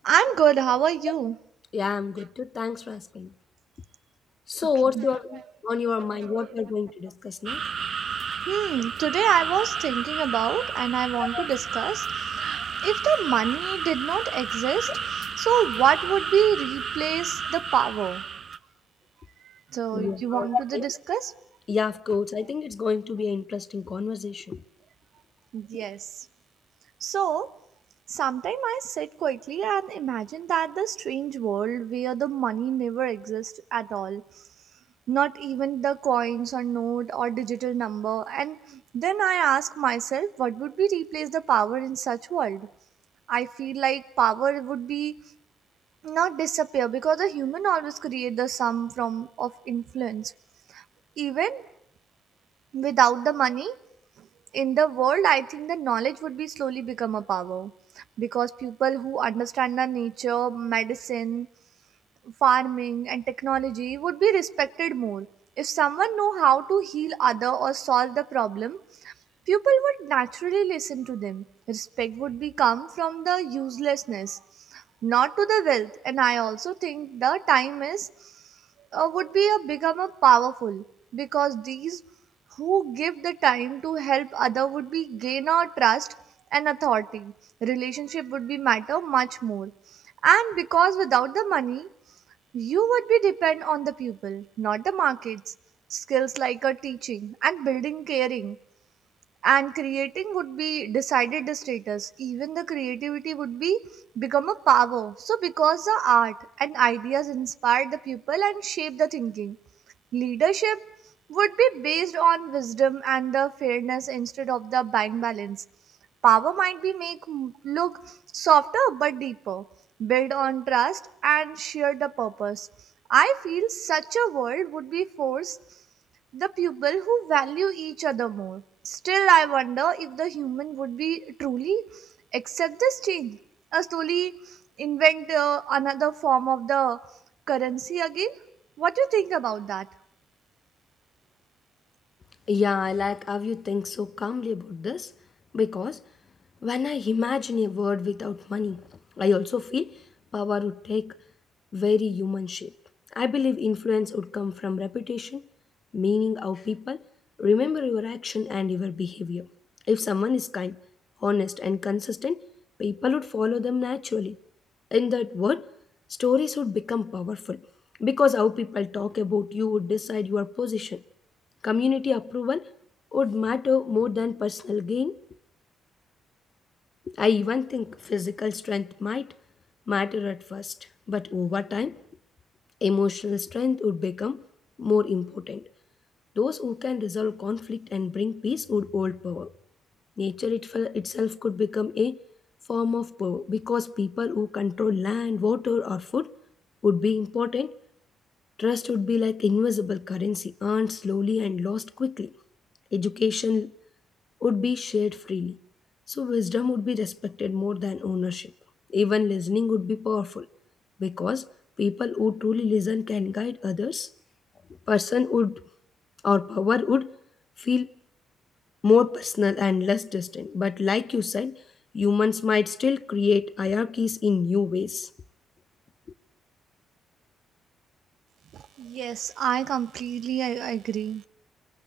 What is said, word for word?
I'm good. How are you? Yeah, I'm good too. Thanks for asking. So, Okay. what's your on your mind? What we're going to discuss now? Hmm. Today I was thinking about and I want to discuss if the money did not exist, so what would be replace the power? So Yeah, you want to the I- discuss? yeah, of course. I think it's going to be an interesting conversation. Yes. So sometimes I sit quietly and imagine that the strange world where the money never exists at all. Not even the coins or note or digital number. And then I ask myself, what would be replace the power in such world? I feel like power would be not disappear because the human always create the sum from of influence. Even without the money, in the world I think the knowledge would be slowly become a power because people who understand the nature medicine farming and technology would be respected more. If someone know how to heal other or solve the problem, people would naturally listen to them. Respect would be come from the uselessness, not to the wealth. And I also think the time is uh, would be a become a powerful because these who give the time to help other would be gain our trust and authority. Relationship would be matter much more, and because without the money you would be depend on the people, not the markets. Skills like a teaching and building caring and creating would be decided the status. Even the creativity would be become a power. So because the art and ideas inspire the people and shape the thinking. Leadership would be based on wisdom and the fairness instead of the bank balance. Power might be make look softer but deeper, build on trust and share the purpose. I feel such a world would be force the people who value each other more. Still, I wonder if the human would be truly accept this change, or slowly invent uh, another form of the currency again. What do you think about that? Yeah, I like how you think so calmly about this because when I imagine a world without money, I also feel power would take very human shape. I believe influence would come from reputation, meaning how people remember your action and your behavior. If someone is kind, honest, and consistent, people would follow them naturally. In that world, stories would become powerful because how people talk about you would decide your position. Community approval would matter more than personal gain. I even think physical strength might matter at first, but over time, emotional strength would become more important. Those who can resolve conflict and bring peace would hold power. Nature itf- itself could become a form of power because people who control land, water, or food would be important. Trust would be like invisible currency earned slowly and lost quickly. Education would be shared freely. So wisdom would be respected more than ownership. Even listening would be powerful because people who truly listen can guide others. Person would or power would feel more personal and less distant. But like you said, humans might still create hierarchies in new ways. Yes, I completely I agree.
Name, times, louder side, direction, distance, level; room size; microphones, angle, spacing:
voice 1, 0.0-1.3 4.9-5.0 6.2-6.5 8.5-18.2 19.7-21.3 25.5-26.0 27.0-27.5 28.1-34.2 35.1-42.7 43.3-45.1 46.0-50.3 50.7-50.8 51.2-51.7 52.7-53.7 54.5-57.7 58.0-61.5 62.4-65.3 65.6-68.8 69.0-69.1 69.5-74.4 74.7-78.1 78.9-80.8 81.1-82.0 82.6-86.1 86.5-87.3 87.6-89.7 90.2-91.9 92.5-95.4 95.9-98.6 99.4-103.8 104.1-109.6 110.1-110.8 111.3-115.6 116.2-119.6 120.0-122.7 123.1-125.6 126.3-132.0 132.3-133.4 133.7-137.0 137.5-138.3 138.8-139.9 228.8-231.3, right 9 dB, 70° right, 1.1 m, -25 dB
voice 2, 1.7-3.3 4.5-7.6 11.2-11.5 14.9-15.0 19.9-20.8 21.7-24.6 142.5-145.1 145.5-146.0 146.6-148.9 149.2-149.9 150.3-151.1 151.7-152.7 153.2-155.4 155.9-157.0 157.4-159.5 159.9-160.8 161.2-162.4 162.8-164.4 164.9-165.7 166.2-167.6 168.0-171.0 171.6-172.7 173.1-175.2 177.1-179.3 179.9-180.8 181.1-182.0 182.8-184.4 184.8-185.6 186.4-189.5 190.2-192.2 192.7-196.3 196.8-197.7 198.6-202.3 202.9-203.7 204.4-205.6 206.1-208.5 208.9-210.5 211.0-211.5 211.8-214.1 214.9-215.5 216.2-217.2 217.6-217.9 218.8-221.6 221.9-225.1, left 5 dB, 45° left, 1.1 m, -26 dB
sound 1, 7.5-18.6, right 6 dB, 55° right, 1.4 m, -31 dB
29.0 x 24.0 x 8.1 m
cardioid pair, 90°, 0 cm